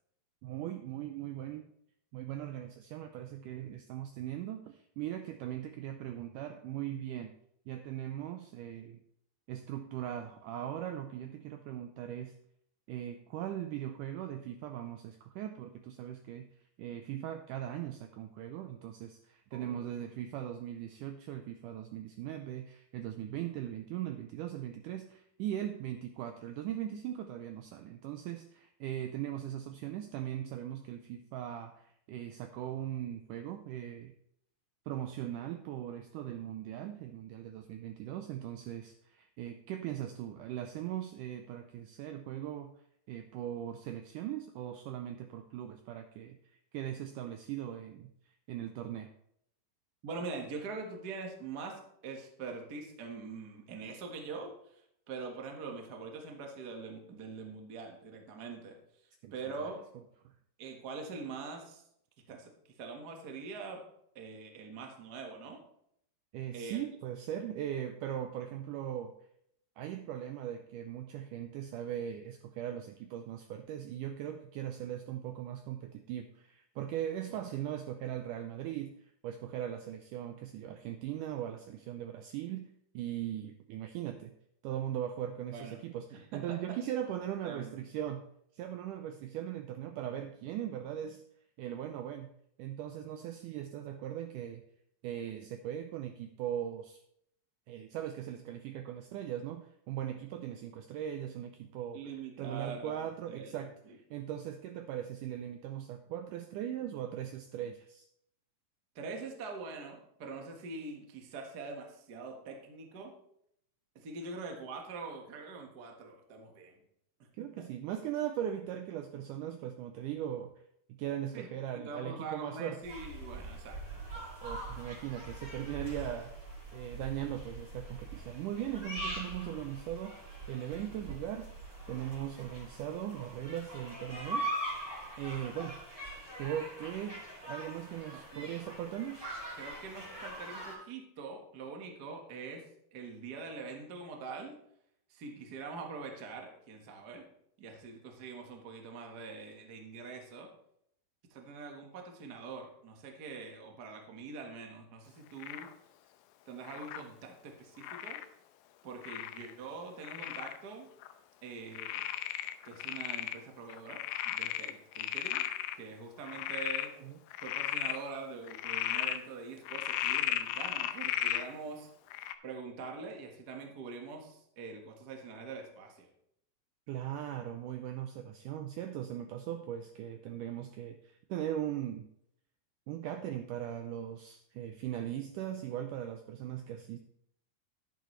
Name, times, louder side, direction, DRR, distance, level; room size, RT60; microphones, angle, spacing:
voice 1, 0.4-1.6 2.1-7.3 7.7-9.0 9.5-12.3 12.9-16.5 16.8-34.1 34.9-42.7 43.1-46.4 46.7-48.1 48.5-49.1 59.2-59.3 59.6-59.7 62.3-62.4 66.3-69.1 69.8-79.0 79.2-82.7 82.9-84.3 84.6-88.2 88.5-91.2 91.6-92.3 92.6-94.6 95.0-97.0 97.7-102.0 102.4-103.7 104.1-108.1 117.4-120.5 120.9-122.8 124.2-126.3 126.7-131.5 131.9-134.5 135.2-135.8 136.4-139.3 167.0-167.2 176.9-182.1 182.9-187.0, right 11 dB, 80° right, 7 dB, 1.9 m, -39 dB
voice 2, 19.5-19.9 50.0-54.8 55.1-58.8 59.3-59.8 60.6-61.8 62.3-63.8 64.1-65.6 66.5-66.8 77.3-77.6 85.5-85.8 86.1-86.8 87.4-87.9 101.9-104.0 108.9-113.1 113.9-116.8 121.3-121.5 121.7-124.0 138.1-138.4 139.6-144.6 145.1-147.2 147.6-150.5 151.3-155.7 156.5-158.2 158.8-160.9 161.4-162.1 162.6-165.5 165.8-166.9 167.4-171.9 172.4-176.1, right 4 dB, 60° right, 2 dB, 1.0 m, -44 dB
sound 1, 122.8-140.8, right 1 dB, 10° right, 1.8 m, -42 dB
Frog, 155.4-155.7 156.6-157.0 157.8-158.3 159.0-159.5 160.0-160.6 161.0-161.1 161.7-163.4 163.7-165.7 166.2-166.9 167.3-168.0 168.5-169.2 169.7-171.5 172.1-172.3, left 12 dB, 85° left, 2.0 m, -35 dB
11.0 x 10.5 x 3.2 m, 0.72 s
omnidirectional pair, 4.3 m